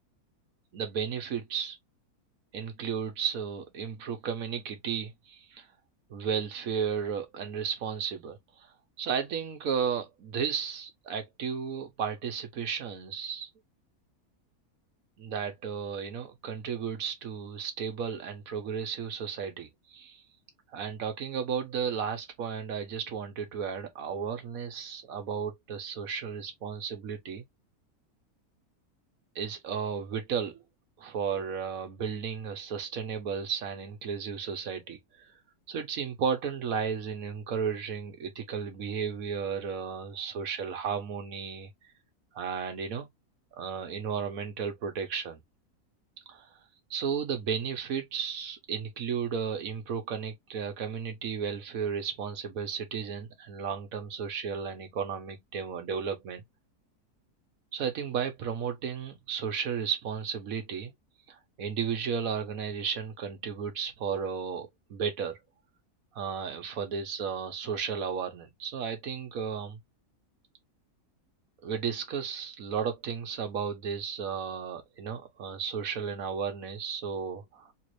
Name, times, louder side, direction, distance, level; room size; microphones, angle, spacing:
voice 1, 0.7-1.8 2.5-5.7 6.1-8.7 9.0-13.5 15.2-20.2 20.7-27.4 29.3-30.6 31.0-35.3 35.7-41.7 42.3-43.1 43.5-45.4 46.3-46.5 46.9-56.4 57.7-60.9 61.3-65.4 66.1-69.8 71.6-77.7, right 7 dB, 65° right, 1.4 m, -34 dB
3.4 x 2.5 x 3.0 m
omnidirectional pair, 1.6 m